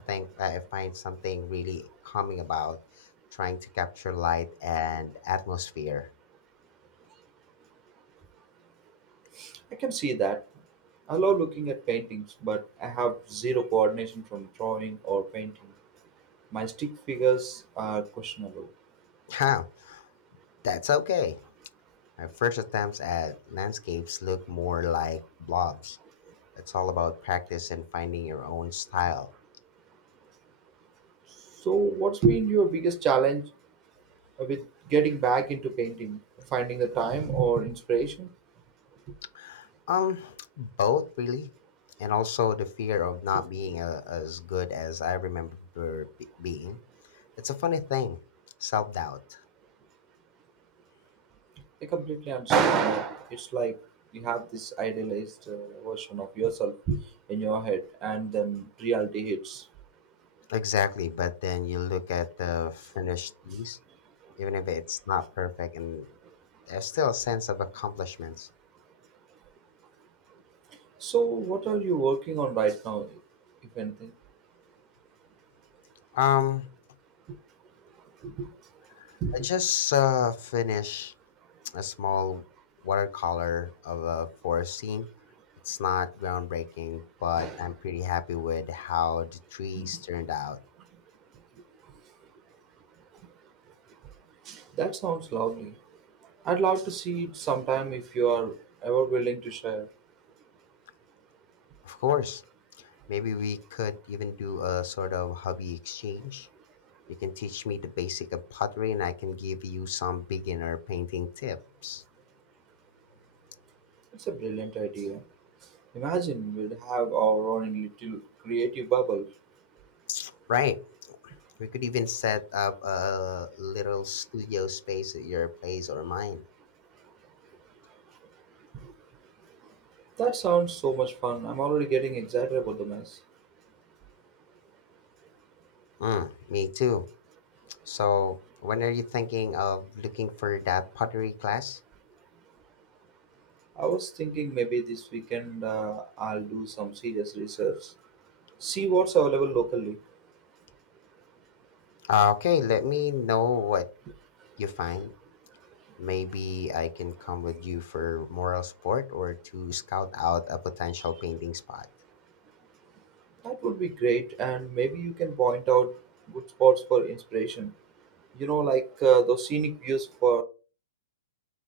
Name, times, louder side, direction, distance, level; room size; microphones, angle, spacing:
voice 1, 0.1-6.1 19.3-20.0 20.6-21.4 22.2-26.0 26.7-29.3 39.3-41.5 42.0-46.1 46.4-46.8 47.4-48.2 48.6-49.4 60.5-63.8 64.4-66.1 66.7-68.5 76.1-76.6 79.0-79.1 79.3-81.1 81.7-82.4 82.8-85.1 85.7-90.6 101.8-102.4 103.1-106.5 107.2-111.6 111.8-112.0 120.1-120.8 121.1-121.3 121.6-126.4 136.0-137.0 137.9-138.4 138.6-141.8 152.1-153.9 154.6-155.1 156.0-161.9, left 8 dB, 45° left, 0.5 m, -29 dB
voice 2, 9.8-10.4 11.1-15.7 16.5-18.7 31.7-33.4 34.4-34.6 34.9-36.2 36.5-38.3 51.9-53.7 54.1-57.0 57.3-59.6 71.0-73.1 73.8-74.1 78.4-78.5 79.2-79.3 87.4-87.6 94.5-95.7 96.4-98.5 98.8-99.9 114.3-115.2 115.9-118.2 118.4-119.3 130.2-133.2 143.8-147.9 148.6-150.0 163.4-165.9 166.6-167.7 168.4-170.4, right 6 dB, 20° right, 0.4 m, -27 dB
3.9 x 3.1 x 4.0 m
hypercardioid pair, 170°, 0 cm